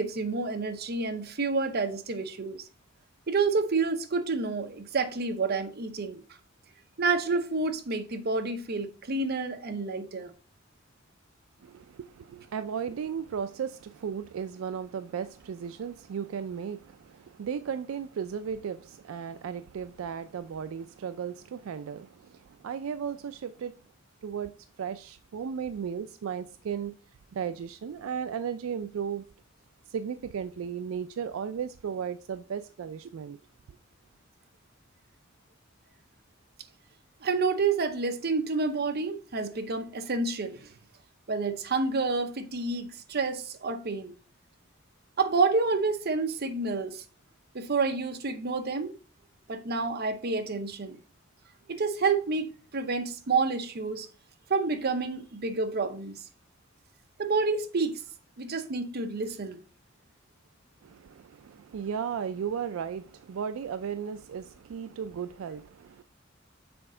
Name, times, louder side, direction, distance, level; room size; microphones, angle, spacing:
voice 1, 0.0-2.6 3.3-6.2 7.0-10.3 37.2-40.7 41.3-44.1 45.2-47.0 47.5-48.9 49.5-51.0 51.7-54.1 54.5-56.2 57.2-58.0 58.4-59.6, right 4 dB, 50° right, 0.7 m, -29 dB
voice 2, 11.6-23.7 24.2-24.5 24.8-26.9 27.3-29.2 29.9-33.4 60.8-66.0, right 7 dB, 80° right, 0.3 m, -35 dB
6.9 x 4.2 x 3.7 m
head